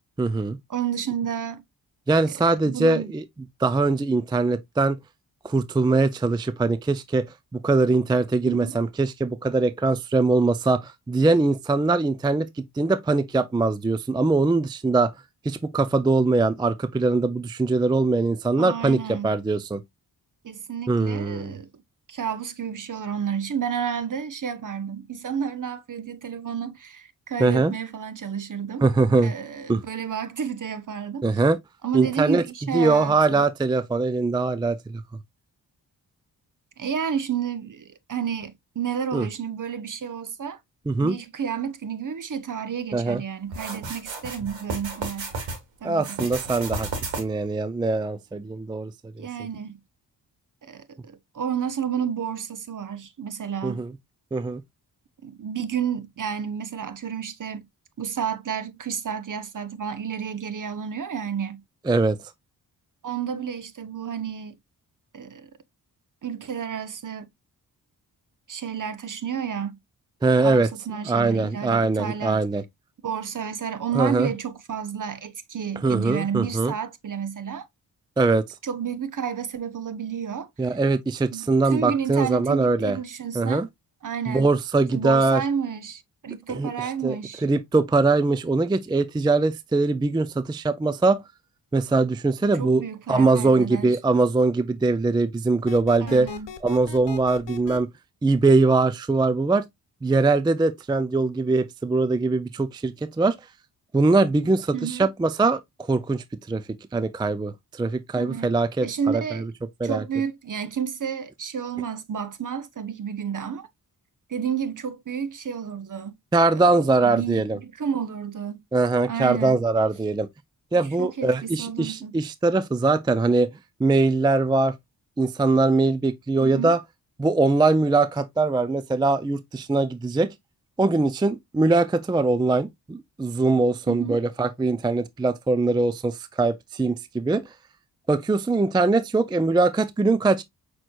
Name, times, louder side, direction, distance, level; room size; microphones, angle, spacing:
voice 1, 0.2-0.6 2.1-3.2 3.6-5.0 5.4-7.2 7.6-12.5 12.8-15.1 15.4-19.0 19.2-19.8 20.9-21.6 27.4-27.7 28.8-29.3 29.7-29.8 31.2-31.6 31.9-32.4 32.7-35.0 39.1-39.3 40.9-41.2 42.9-43.2 45.8-46.9 47.2-48.9 49.2-49.3 53.6-53.9 54.3-54.6 61.9-62.2 70.2-70.7 71.1-72.6 73.9-74.3 75.8-76.7 78.2-78.4 80.6-83.0 83.3-83.7 84.3-85.4 86.5-86.7 87.0-87.2 87.4-91.2 91.7-92.8 93.1-96.3 96.6-97.9 98.2-99.7 100.0-103.4 103.9-105.6 105.9-106.6 106.9-109.2 109.8-110.0 116.3-117.6 118.7-120.3 120.7-123.5 123.8-124.7 125.2-126.8 127.2-130.3 130.8-137.4 138.1-140.4, right 3 dB, 10° right, 0.4 m, -22 dB
voice 2, 0.7-1.6 2.3-2.4 2.6-3.1 8.4-8.8 18.6-19.4 20.4-21.8 22.1-28.8 29.2-31.4 31.8-33.4 36.8-40.6 41.0-45.3 45.8-46.3 49.2-49.8 50.6-53.8 55.2-57.7 58.0-61.6 63.0-64.6 65.1-65.5 66.2-67.3 68.5-69.8 70.4-72.4 73.0-77.7 78.6-80.5 81.3-83.6 84.0-84.5 84.9-87.4 92.5-94.0 96.0-96.5 104.7-105.1 108.2-108.5 108.8-109.5 109.8-113.7 114.3-116.1 116.5-118.6 119.1-119.6 120.7-122.2 126.4-126.8 133.9-134.2, right 7 dB, 45° right, 0.8 m, -31 dB
sound 1, 43.5-45.6 46.0-47.5, right 3 dB, 90° right, 1.4 m, -33 dB
sound 2, 95.7-97.8, left 8 dB, 70° left, 1.0 m, -39 dB
6.0 x 3.1 x 2.3 m
supercardioid pair, 40°, 44 cm